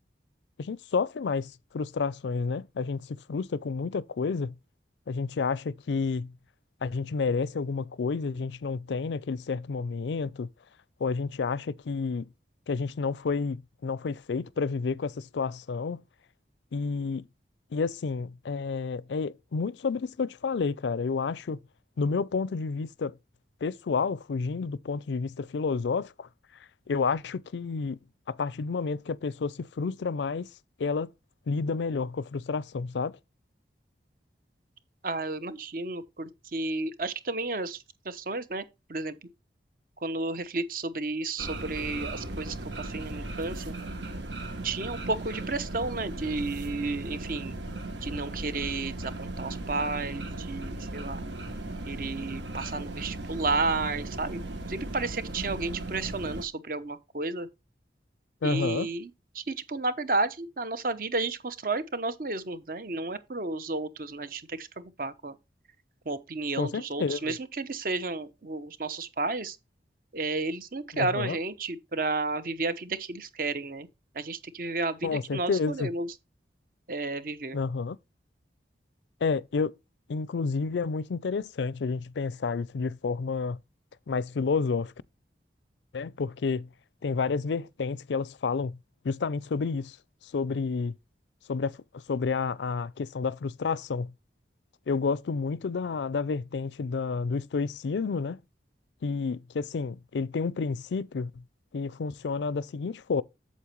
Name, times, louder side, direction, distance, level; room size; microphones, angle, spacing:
voice 1, 0.6-4.5 5.1-6.3 6.8-10.5 11.0-12.3 12.7-16.0 16.7-17.3 17.7-21.6 22.0-23.1 23.6-26.3 26.9-28.0 28.3-30.5 30.8-31.1 31.5-33.2 58.4-58.9 66.6-67.3 70.9-71.4 75.0-75.9 77.5-78.0 79.2-79.7 80.1-83.6 84.1-84.9 85.9-86.7 87.0-88.8 89.0-90.0 90.3-90.9 91.5-91.8 92.1-94.1 94.9-98.4 99.0-101.3 101.7-103.2, left 4 dB, 85° left, 0.4 m, -30 dB
voice 2, 35.0-39.2 40.0-43.8 44.6-47.5 48.0-51.2 51.9-54.4 54.7-57.5 58.4-59.1 59.3-65.4 66.0-69.6 70.1-73.9 74.1-76.1 76.9-77.6, right 3 dB, 50° right, 0.9 m, -32 dB
sound 1, 41.4-56.5, right 2 dB, 85° right, 1.5 m, -37 dB
8.4 x 7.6 x 3.0 m
head